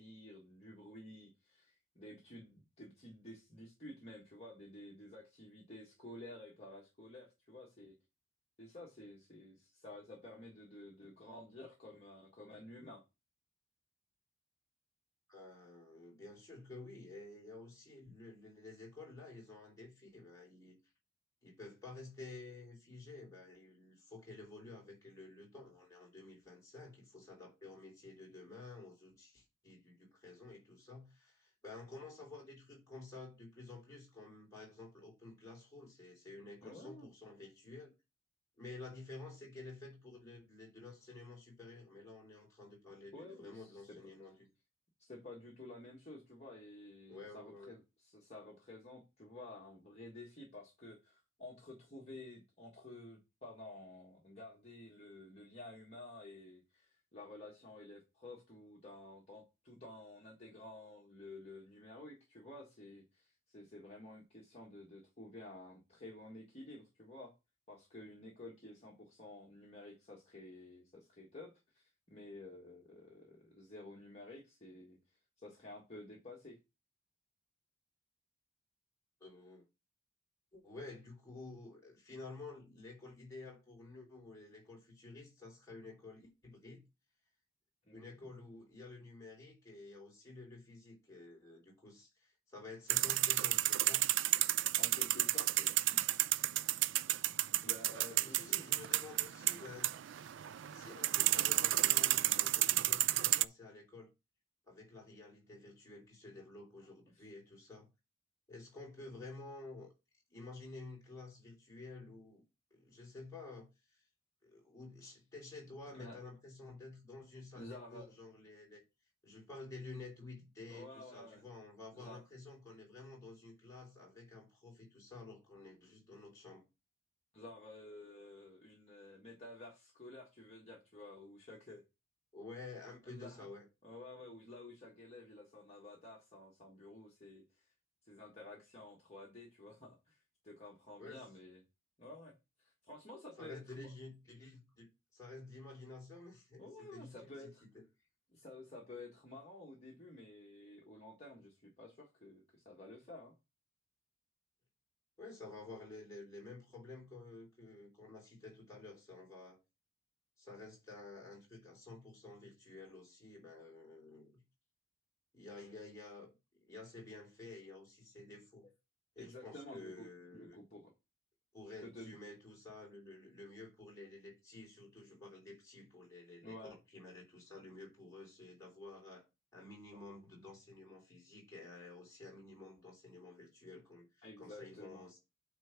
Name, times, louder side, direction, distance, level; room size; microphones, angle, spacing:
voice 1, 0.0-7.9 8.6-13.0 36.6-37.1 43.1-44.0 45.0-67.3 67.7-76.6 87.8-88.1 94.8-96.1 97.6-98.7 107.1-107.2 115.9-116.2 117.5-118.1 120.7-121.4 121.9-122.2 127.3-131.8 133.0-133.5 133.8-137.7 138.0-141.6 142.0-142.3 142.6-143.9 146.6-147.6 148.3-153.3 169.2-170.9 171.8-172.1 176.4-176.8 184.2-185.0, left 2 dB, 30° left, 1.6 m, -52 dB
voice 2, 15.3-20.8 21.4-37.9 38.6-44.5 47.1-47.7 79.2-79.6 80.5-86.8 87.9-94.1 98.1-100.1 100.6-104.1 104.7-107.9 108.5-109.9 110.3-112.4 112.7-114.0 114.4-118.8 119.2-126.6 132.3-133.6 141.0-141.2 143.4-144.9 145.1-147.8 155.2-159.6 160.4-164.4 165.3-168.7 169.1-170.6 171.5-179.2 179.5-185.2, left 3 dB, 15° left, 3.0 m, -52 dB
sound 1, 92.9-103.4, right 15 dB, 60° right, 0.3 m, -32 dB
8.9 x 3.4 x 5.9 m
head